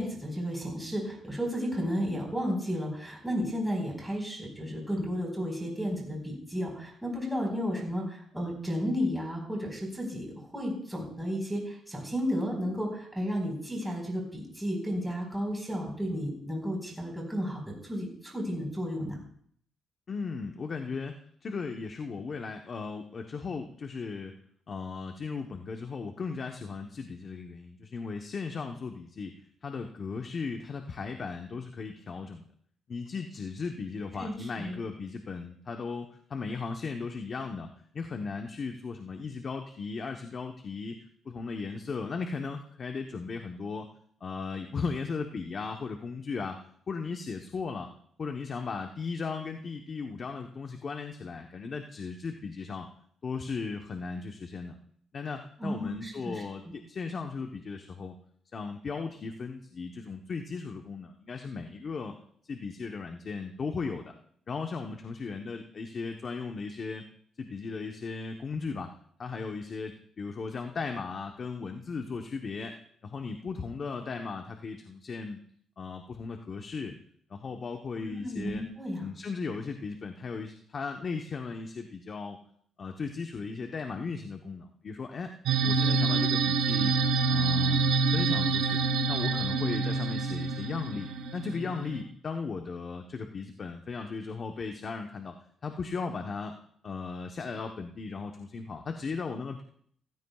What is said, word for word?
子的这个形式，有时候自己可能也忘记了。那你现在也开始就是更多的做一些电子的笔记啊，那不知道你有什么呃整理啊，或者是自己汇总的一些小心得，能够呃让你记下的这个笔记更加高效，对你能够起到一个更好的促进促进的作用呢？嗯，我感觉这个也是我未来呃呃之后就是呃进入本科之后，我更加喜欢记笔记的一个原因，就是因为线上做笔记，它的格式、它的排版都是可以调整的。你记纸质笔记的话，你确实。买一个笔记本，它都它每一行线都是一样的，你很难去做什么一级标题、二级标题不同的颜色，那你可能还得准备很多呃不同颜色的笔呀、或者工具啊，或者你写错了，或者你想把第一章跟第第五章的东西关联起来，感觉在纸质笔记上都是很难去实现的。那那那我哦，们是是。做电线上去做笔记的时候，像标题分级这种最基础的功能，应该是每一个记笔记的软件都会有的。然后像我们程序员的一些专用的一些记笔记的一些工具吧，它还有一些，比如说像代码啊跟文字做区别，然后你不同的代码它可以呈现呃不同的格式，然后包括一些嗯，这嗯，样。甚至有一些笔记本，它有一些它内嵌了一些比较呃最基础的一些代码运行的功能，比如说，哎，我现在想把这个笔记呃分享出去，那我可能会在上面写一些样例。那这个样例，当我的这个笔记本分享出去之后，被其他人看到，他不需要把它呃下载到本地，然后重新跑，他直接在我那个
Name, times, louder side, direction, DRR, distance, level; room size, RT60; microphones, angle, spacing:
voice 1, 0.0-10.3 10.5-19.2 34.2-34.8 55.6-56.7 78.0-79.0, equal, 5° right, -1 dB, 4.6 m, -33 dB
voice 2, 20.1-21.1 21.4-24.3 24.7-29.3 29.6-32.4 32.9-37.7 37.9-41.0 41.2-43.9 44.2-46.6 46.9-47.9 48.2-52.9 53.2-54.8 55.1-58.1 58.5-62.1 62.4-64.1 64.5-67.0 67.4-68.9 69.2-72.7 73.0-75.4 75.8-76.9 77.3-78.7 79.0-82.4 82.8-85.3 85.6-86.9 87.3-88.8 89.1-95.3 95.6-96.5 96.8-99.6, left 4 dB, 45° left, 4 dB, 1.0 m, -36 dB
sound 1, 85.5-92.0, right 4 dB, 90° right, 1.2 m, -27 dB
15.5 x 15.0 x 2.4 m, 0.63 s
cardioid pair, 90°, 0 cm